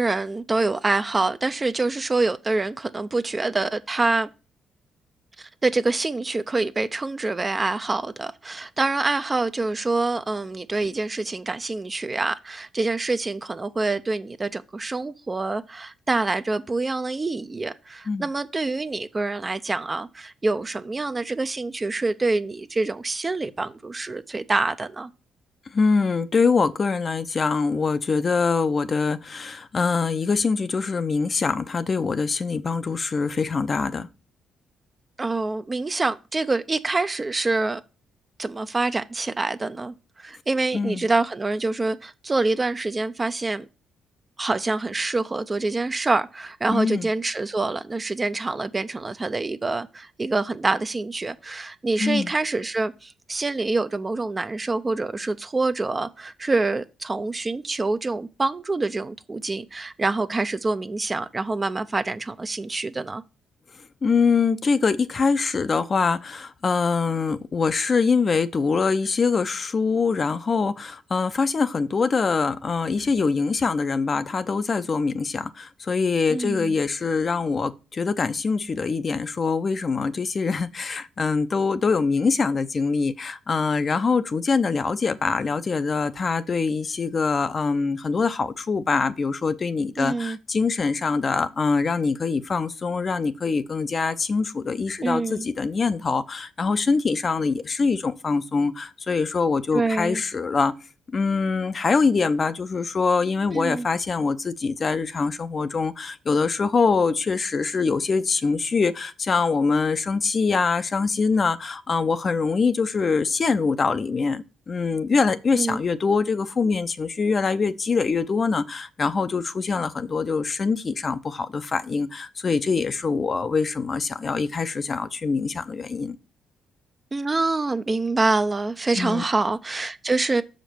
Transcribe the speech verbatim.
人都有爱好，但是就是说有的人可能不觉得他的这个兴趣可以被称之为爱好的。当然爱好就是说，嗯，你对一件事情感兴趣呀，这件事情可能会对你的整个生活带来着不一样的意义。那嗯。么对于你个人来讲啊，有什么样的这个兴趣是对你这种心理帮助是最大的呢？嗯，对于我个人来讲，我觉得我的，呃，一个兴趣就是冥想，它对我的心理帮助是非常大的。哦，冥想这个一开始是怎么发展起来的呢？因为你知嗯。道很多人就说做了一段时间，发现好像很适合做这件事儿，然后就嗯。坚持做了，那时间长了变成了他的一个一个很大的兴趣。你是一嗯。开始是心里有着某种难受或者是挫折，是从寻求这种帮助的这种途径，然后开始做冥想，然后慢慢发展成了兴趣的呢？嗯，这个一开始的话，呃，我是因为读了一些个书，然后，呃，发现很多的，呃，一些有影响的人吧，他都在做冥想。所以这个嗯。也是让我觉得感兴趣的一点，说为什么这些人，嗯，都都有冥想的经历。呃，然后逐渐地了解吧，了解了它对一些个，嗯，很多的好处吧，比如说对你的嗯。精神上的，呃，让你可以放松，让你可以更加清楚地意识到自己嗯。的念头，然后身体上的也是一种放松，所以说我就开对。始了。嗯，还有一点吧，就是说因为我也嗯。发现我自己在日常生活中，有的时候确实是有些情绪，像我们生气呀、伤心呐，呃，我很容易就是陷入到里面。嗯，越来越想嗯。越多，这个负面情绪越来越积累越多呢，然后就出现了很多就身体上不好的反应，所以这也是我为什么想要一开始想要去冥想的原因。嗯，哦，明白了，非常嗯。好，就是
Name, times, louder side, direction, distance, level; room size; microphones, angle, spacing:
voice 1, 0.0-4.3 5.4-25.1 35.2-37.8 38.4-43.7 44.4-63.2 76.3-76.7 90.0-90.4 95.0-95.5 99.7-100.2 103.5-103.9 115.5-115.8 127.1-130.4, right 3 dB, 25° right, 0.6 m, -26 dB
voice 2, 25.7-34.1 40.7-41.1 46.7-47.1 52.0-52.3 64.0-100.7 101.1-126.2 129.0-129.2, left 4 dB, 40° left, 0.6 m, -24 dB
6.2 x 5.2 x 5.8 m
cardioid pair, 90°, 0 cm